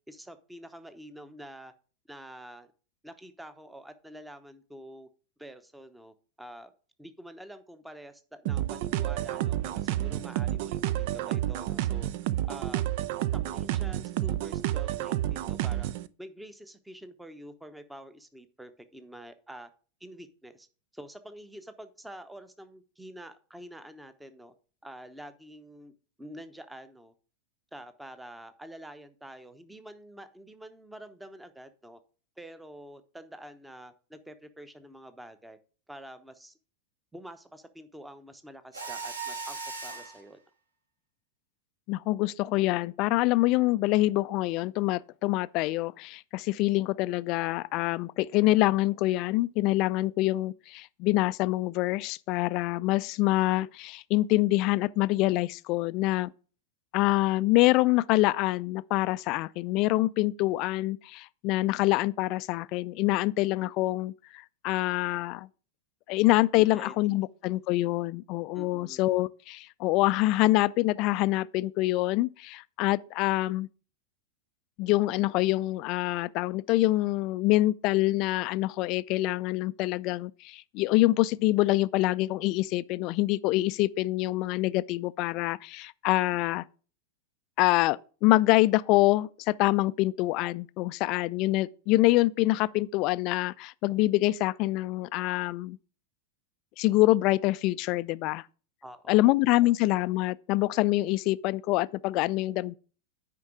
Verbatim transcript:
isa sa pinakamainam na na nakita ko o at nalalaman kong berso 'no. Ah, hindi ko man alam kung parehas ta ng paniniwala 'no, siguro maaari mo rin ito ito. So, ah, Ephesians two verse twelve to eighteen 'no, parang, "My grace is sufficient for you, for my power is made perfect in my ah, in weakness." So sa panghihi sa pag sa oras ng hina kahinaan natin 'no, ah, laging nandiyan 'no, siya para alalayan tayo. Hindi man ma hindi man maramdaman agad 'no, pero tandaan na nagpe-prepare siya ng mga bagay para mas pumasok ka sa pintuang mas malakas ka at mas angkop para sa'yo. Naku, gusto ko 'yan. Parang alam mo yung balahibo ko ngayon tumat tumatayo kasi feeling ko talaga, um, ki kinailangan ko 'yan. Kinailangan ko yung binasa mong verse para mas maintindihan at ma-realize ko na, ah, merong nakalaan na para sa akin. Merong pintuan na nakalaan para sa akin. Inaantay lang akong, ah Inaantay lang ako na buksan ko 'yun, oo. Mm. So, oo, hahanapin at hahanapin ko 'yun at, um, yung ano ko, yung, ah, tawag nito, yung mental na ano ko, eh, kailangan lang talagang yu yung positibo lang yung palagi kong iisipin 'no, hindi ko iisipin yung mga negatibo para, ah ah, ma-guide ako sa tamang pintuan kung saan yun na yun na yung pinakapintuan na magbibigay sa'kin ng, um, siguro brighter future, 'di ba? Oo. Alam mo, maraming salamat. Nabuksan mo yung isipan ko at napagaan mo yung dam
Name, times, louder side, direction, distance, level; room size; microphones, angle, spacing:
voice 1, 0.1-1.7 2.1-2.7 3.0-5.1 5.4-6.7 7.0-12.1 12.4-12.8 13.3-15.9 16.2-19.7 20.0-20.7 20.9-24.5 24.8-25.9 26.2-27.1 27.7-32.0 32.4-35.6 35.9-36.6 37.1-40.4 66.5-67.6 68.5-69.0 98.8-99.3 99.6-99.7, right 1 dB, 5° right, 0.9 m, -47 dB
sound 1, 8.5-16.1, right 13 dB, 50° right, 0.4 m, -30 dB
Mechanisms, 38.7-40.2, right 4 dB, 75° right, 1.5 m, -37 dB
voice 2, 41.9-56.3 56.9-65.5 66.1-73.7 74.8-86.6 87.6-95.8 96.8-98.4 99.1-102.8, left 18 dB, 40° left, 0.3 m, -25 dB
9.6 x 5.2 x 4.8 m
figure-of-eight pair, 90°, 0 cm